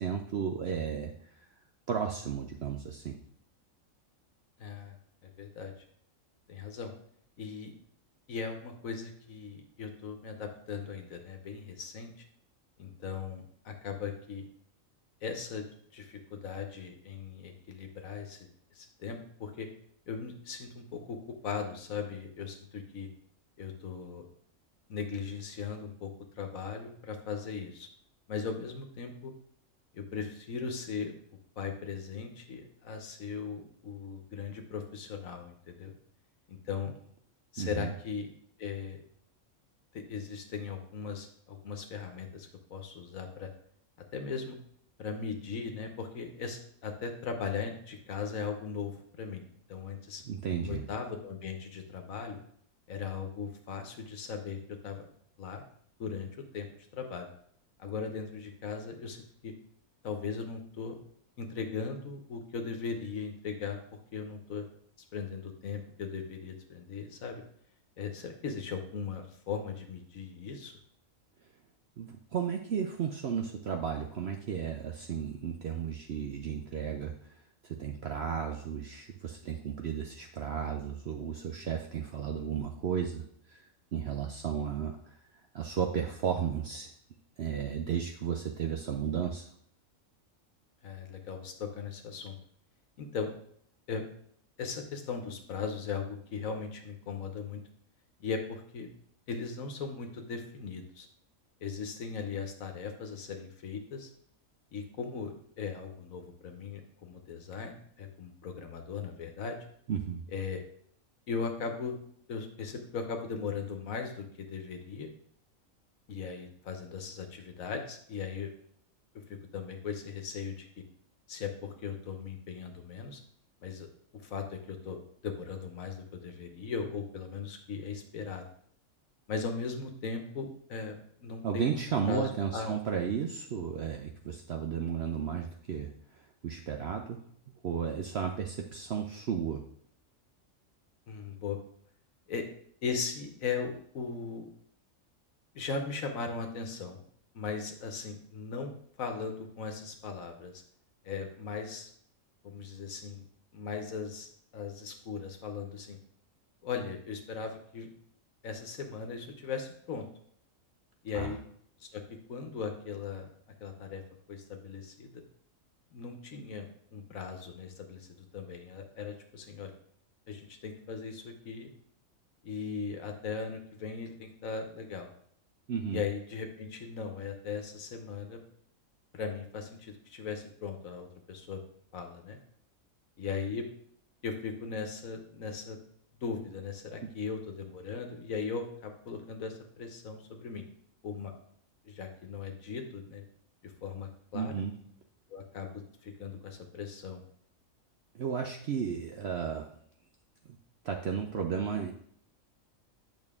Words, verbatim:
cento é, próximo, digamos assim. É, é verdade. Tem razão. E, e é uma coisa que eu tô me adaptando ainda, né? Bem recente. Então, acaba que essa dificuldade em equilibrar esse, esse tempo, porque eu me sinto um pouco culpado, sabe? Eu sinto que eu tô negligenciando um pouco o trabalho para fazer isso. Mas, ao mesmo tempo, eu prefiro ser o pai presente a ser o, o grande profissional, entendeu? Então, será Uhum. que é, te- existem algumas, algumas ferramentas que eu posso usar para até mesmo para medir, né? Porque esse- até trabalhar de casa é algo novo para mim. Então, antes eu Entendi. estava no ambiente de trabalho, era algo fácil de saber que eu estava lá durante o tempo de trabalho. Agora, dentro de casa, eu sinto que talvez eu não estou entregando o que eu deveria entregar, porque eu não estou desprendendo o tempo que eu deveria desprender, sabe? Eh, será que existe alguma forma de medir isso? Como é que funciona o seu trabalho? Como é que é, assim, em termos de, de entrega? Você tem prazos? Você tem cumprido esses prazos? Ou o seu chefe tem falado alguma coisa em relação à à sua performance, é, desde que você teve essa mudança? É legal você tocar nesse assunto. Então, eh, essa questão dos prazos é algo que realmente me incomoda muito, e é porque eles não são muito definidos. Existem ali as tarefas a serem feitas, e como é algo novo para mim, como design, é como programador, na verdade, Uhum. eh, eu acabo, eu percebo que eu acabo demorando mais do que deveria, e aí fazendo essas atividades, e aí eu eu fico também com esse receio de que se é porque eu estou me empenhando menos, mas o fato é que eu estou demorando mais do que eu deveria, ou ou pelo menos que é esperado. Mas ao mesmo tempo, eh, não Alguém tem te um chamou a prazo. Ah, atenção para isso? É, que você estava demorando mais do que o esperado? Ou é- isso é uma percepção sua? hum, boa. E esse é o Já me chamaram a atenção, mas assim, não falando com essas palavras, é mais, vamos dizer assim, mais as as escuras, falando assim: "Olha, eu esperava que essa semana isso tivesse pronto". E Tá. aí só que quando aquela aquela tarefa foi estabelecida, não tinha um prazo, né, estabelecido também. Era era tipo assim: "Olha, a gente tem que fazer isso aqui e até ano que vem ele tem que estar legal". E Uhum. aí, de repente, não, é até essa semana, para mim faz sentido que estivesse pronto, a outra pessoa fala, né. E aí eu fico nessa nessa dúvida, né, será que eu estou demorando? E aí eu acabo colocando essa pressão sobre mim, por uma já que não é dito, né, de forma clara, Uhum. eu acabo ficando com essa pressão. Eu acho que ah, tá tendo um problema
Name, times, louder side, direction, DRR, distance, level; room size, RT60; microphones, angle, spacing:
voice 1, 0.0-1.5 1.9-3.2 37.6-37.9 50.3-50.8 72.0-77.4 77.6-83.7 83.9-85.2 85.5-86.9 87.4-89.5 109.9-110.2 131.4-137.2 137.6-139.6 161.1-161.3 175.7-176.0 187.0-187.1 194.3-194.7 198.1-199.7 200.8-201.9, right 7 dB, 60° right, 3 dB, 0.8 m, -34 dB
voice 2, 4.6-4.9 5.2-5.7 6.5-6.9 7.4-7.7 8.3-12.2 12.8-14.4 15.2-15.7 15.9-18.4 18.7-19.7 20.1-21.2 21.4-23.1 23.6-24.3 24.9-27.9 28.3-29.3 29.9-31.1 31.6-35.9 36.5-36.9 37.5-38.3 38.6-39.0 39.9-43.5 44.1-44.6 45.0-49.4 49.7-50.2 50.6-52.4 52.9-55.1 55.4-55.6 56.0-57.3 57.8-59.5 60.0-61.0 61.4-64.7 65.1-67.4 68.0-70.7 90.8-92.4 93.0-93.3 93.9-94.0 94.6-97.6 98.2-98.9 99.3-101.1 101.6-104.1 104.7-109.6 110.3-110.6 111.3-112.0 112.3-115.1 116.1-118.5 119.3-120.7 121.3-123.2 123.6-123.9 124.2-128.4 129.3-132.7 141.1-141.6 142.3-142.5 142.8-144.5 145.5-147.0 147.3-150.6 151.0-151.9 152.4-153.3 153.5-156.0 156.6-157.9 158.4-160.0 161.0-161.4 161.8-162.0 162.3-163.3 163.6-164.0 164.3-165.2 165.9-168.1 168.3-169.7 170.3-171.7 172.4-175.1 175.9-178.4 179.1-181.6 181.9-182.4 183.2-183.7 184.2-185.8 186.2-190.6 191.0-191.3 191.8-193.3 193.6-194.5 195.3-195.7 196.0-197.2, left 5 dB, 75° left, 5 dB, 1.3 m, -38 dB
8.7 x 6.2 x 3.6 m, 0.65 s
omnidirectional pair, 1.4 m